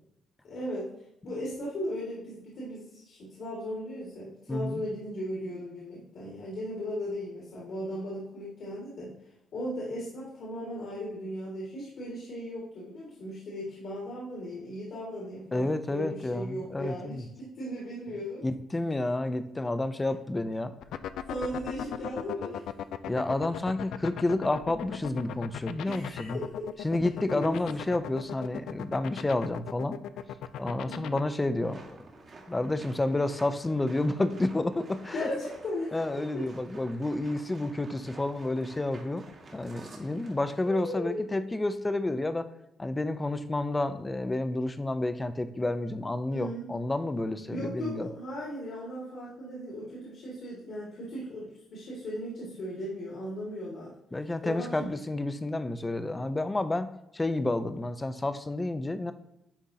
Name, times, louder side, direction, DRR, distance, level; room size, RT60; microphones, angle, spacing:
voice 1, 0.4-0.9 1.2-9.1 9.5-18.4 21.3-22.6 25.8-26.7 27.3-27.6 30.9-31.2 35.1-36.5 40.7-41.4 46.3-46.7 47.5-53.9 54.4-54.9, equal, 65° left, -5 dB, 1.9 m, -37 dB
voice 2, 4.5-4.8 15.5-17.2 18.4-20.7 23.1-26.4 26.8-30.0 30.6-31.8 32.5-35.4 35.9-39.2 39.5-42.5 42.8-48.1 54.1-59.1, left 2 dB, 20° left, 10 dB, 0.6 m, -30 dB
sound 1, 20.8-31.2, left 11 dB, 80° left, 0.3 m, -36 dB
sound 2, 31.6-41.2, right 3 dB, 45° right, 1.5 m, -51 dB
9.9 x 3.6 x 2.7 m, 0.87 s
cardioid pair, 90°, 0 cm